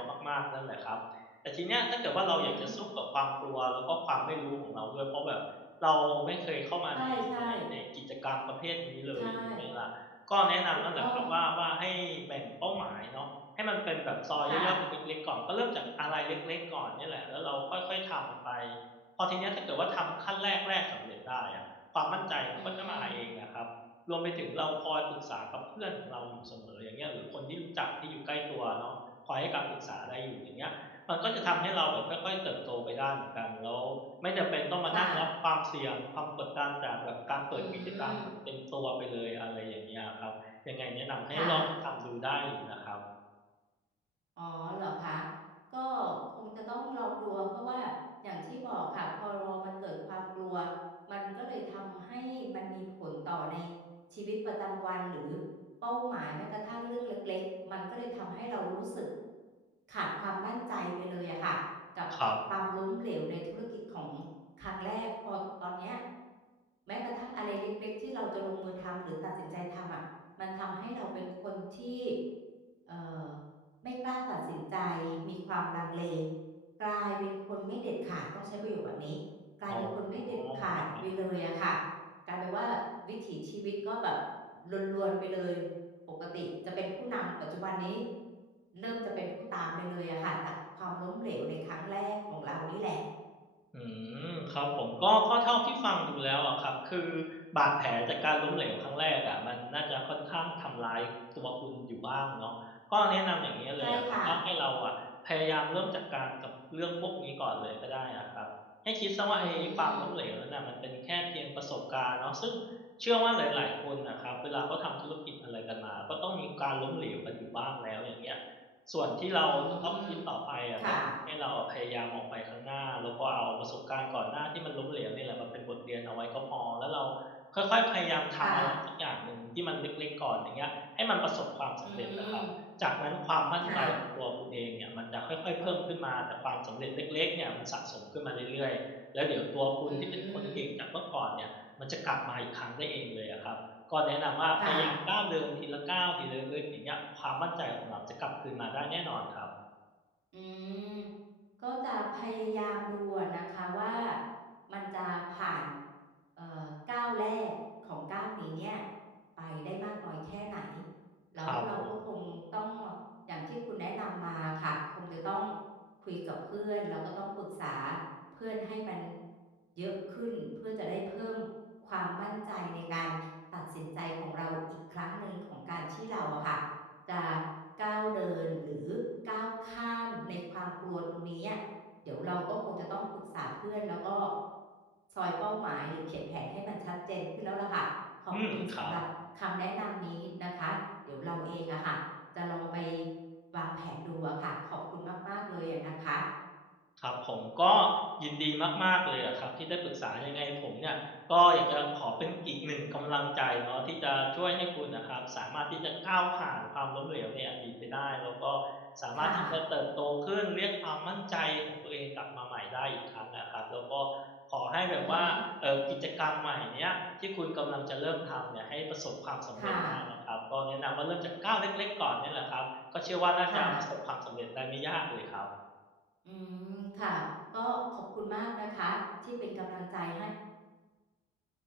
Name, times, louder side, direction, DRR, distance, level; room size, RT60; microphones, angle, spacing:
voice 1, 0.0-5.4 5.8-13.3 13.6-14.7 15.1-18.7 19.2-21.6 21.9-23.6 24.1-28.9 29.3-33.9 34.2-41.6 41.9-43.0 62.1-62.4 79.7-79.9 80.3-80.7 93.7-101.1 101.3-108.5 108.8-112.6 113.0-118.4 118.9-120.8 121.3-130.7 131.0-132.4 132.8-141.5 141.8-143.6 143.9-149.5 161.5-161.9 188.3-188.9 197.0-197.9 198.2-222.6 222.9-223.7 224.1-225.5, equal, ahead, -2 dB, 0.8 m, -34 dB
voice 2, 2.2-2.8 6.9-7.6 9.2-9.6 11.0-11.3 14.5-14.8 22.6-23.1 34.9-35.2 37.5-38.3 41.3-41.7 44.4-45.2 45.7-47.9 48.2-50.7 51.1-53.7 54.1-55.4 55.8-57.4 57.6-59.1 59.9-61.6 61.9-62.1 62.5-64.2 64.6-66.0 66.9-70.0 70.4-72.1 72.9-73.4 73.8-76.2 76.8-79.2 79.6-81.8 82.3-82.8 83.0-84.1 84.6-85.6 86.3-86.5 86.8-88.0 88.7-93.0 103.8-104.3 109.3-110.1 119.5-120.2 120.8-121.2 128.4-128.8 131.8-132.5 133.6-134.0 139.9-140.6 144.6-144.9 150.3-151.1 151.6-154.2 154.7-155.7 156.4-157.5 157.8-158.8 159.4-160.8 161.3-161.8 162.0-162.9 163.3-165.5 166.0-168.0 168.3-169.1 169.7-171.4 171.8-173.2 173.5-174.6 174.9-176.6 177.1-177.4 177.8-179.0 179.2-181.5 182.0-183.1 183.3-184.3 185.1-187.8 188.2-189.0 189.3-190.8 191.1-192.0 192.3-193.0 193.5-196.2 209.1-209.6 215.0-215.4 219.6-220.0 223.5-223.8 226.2-227.2 227.5-230.3, right 2 dB, 65° right, -4 dB, 1.3 m, -37 dB
4.4 x 2.6 x 3.3 m, 1.2 s
cardioid pair, 90°, 20 cm